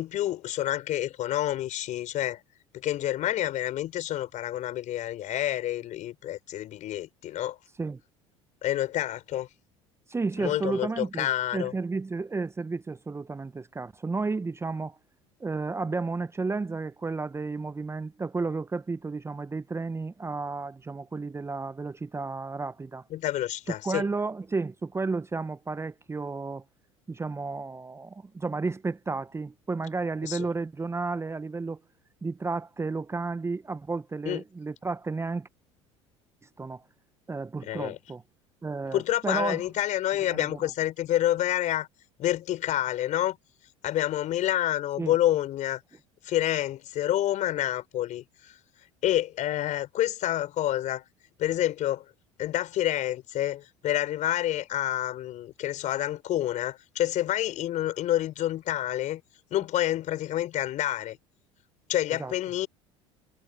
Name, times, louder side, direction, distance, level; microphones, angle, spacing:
voice 1, 0.0-2.4 2.7-7.6 8.6-9.5 10.4-11.7 23.1-24.1 30.2-30.5 34.2-34.4 37.6-38.0 38.9-41.9 42.2-43.4 43.8-45.8 46.2-48.5 49.0-51.0 51.4-52.0 52.4-59.2 59.5-61.2 61.9-62.7, left 13 dB, 55° left, 4.6 m, -28 dB
voice 2, 10.1-11.3 11.5-15.0 15.4-23.0 23.8-26.6 27.1-31.8 32.2-35.5 36.6-36.8 37.3-38.2 38.6-39.6 40.3-40.7 45.0-45.1 62.2-62.3, right 3 dB, 15° right, 0.9 m, -32 dB
hypercardioid pair, 70°, 15 cm